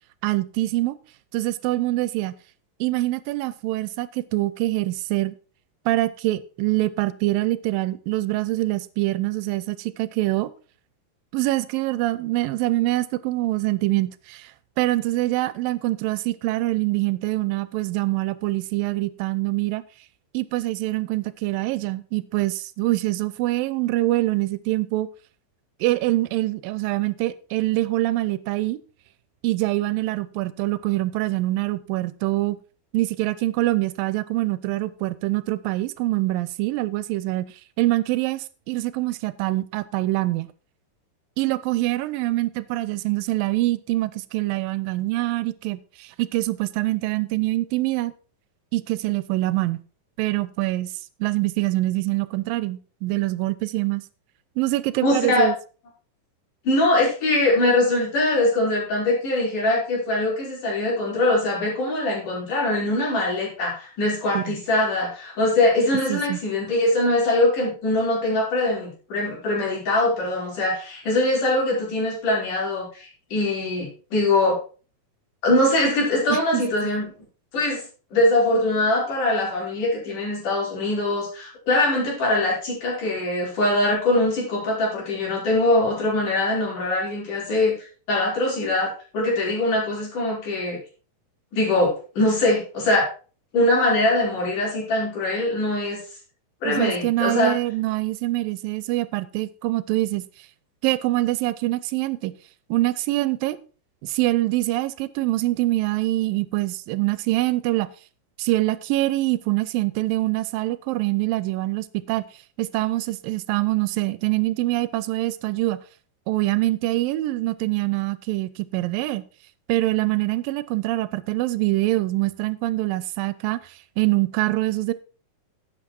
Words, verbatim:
altísimo. Entonces todo el mundo decía, imagínate la fuerza que tuvo que ejercer para que le partiera literal los brazos y las piernas, o sea, esa chica quedó, o sea, es que de verdad, me- o sea, a mí me da esto como sentimiento. Pero entonces ella la encontró así, claro, el indigente de una pues llamó a la policía gritando, mira, y pues ahí se dieron cuenta que era ella. Y pues, uy, eso fue un revuelo en ese tiempo. Él, él- él, o sea, obviamente él dejó la maleta ahí y ya iba en el aeropuerto, lo cogieron por allá en un aeropuerto, ni siquiera aquí en Colombia, estaba ya como en otro aeropuerto, en otro país, como en Brasil, algo así. O sea, el man quería es- irse como es que a, Tal- a Tailandia. Y lo cogieron, y obviamente por allá haciéndose la víctima, que es que la iba a engañar y que, y que supuestamente habían tenido intimidad y que se le fue la mano. Pero pues las investigaciones dicen lo contrario, de los golpes y demás. No sé qué te O parece sea, eso. no, es que me resulta desconcertante que dijera que fue algo que se salió de control. O sea, ve cómo la encontraron en una maleta, Sí, descuartizada. O sea, eso no es sí, un sí. accidente y eso no es algo que uno no tenga premi- pre- premeditado, perdón. O sea, eso ya es algo que tú tienes planeado. Y digo, no sé, es que es toda una situación, pues, desafortunada para la familia que tiene en Estados Unidos, claramente para la chica que fue a dar con un psicópata, porque yo no tengo otra manera de nombrar a alguien que hace tal atrocidad, porque te digo, una cosa es como que, digo, no sé, o sea, una manera de morir así tan cruel no es O sea, es que premeditado, o sea, nadie, nadie se merece eso y aparte, como tú dices, que como él decía, que un accidente, un accidente, si él dice, ah, es que tuvimos intimidad y, y pues un accidente, bla, si él la quiere y fue un accidente, el de una sale corriendo y la lleva al hospital, estábamos, es- estábamos, no sé, teniendo intimidad y pasó esto, ayuda. Obviamente ahí él no tenía nada que, que perder, pero de la manera en que la encontraron, aparte los videos muestran cuando la saca en un carro de esos de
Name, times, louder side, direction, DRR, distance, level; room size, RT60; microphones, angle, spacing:
voice 1, 0.2-1.0 1.3-2.3 2.8-5.3 5.9-10.5 11.3-14.5 14.8-19.8 20.3-25.1 25.8-28.8 29.4-32.6 32.9-37.5 37.8-40.5 41.4-48.1 48.7-49.8 50.2-50.9 51.2-54.0 54.6-55.5 64.4-64.6 66.1-66.4 76.3-76.6 96.6-100.3 100.8-102.3 102.7-103.6 104.0-107.9 108.4-112.2 112.6-115.8 116.3-119.2 119.7-124.9, right 18 dB, 85° right, 17 dB, 2.3 m, -24 dB
voice 2, 55.0-55.5 56.6-74.6 75.4-77.1 77.5-77.8 78.1-87.8 88.1-90.8 91.5-93.0 93.5-96.0 96.6-97.5, left 2 dB, 60° left, -3 dB, 6.5 m, -22 dB
11.5 x 8.3 x 4.4 m, 0.36 s
omnidirectional pair, 4.0 m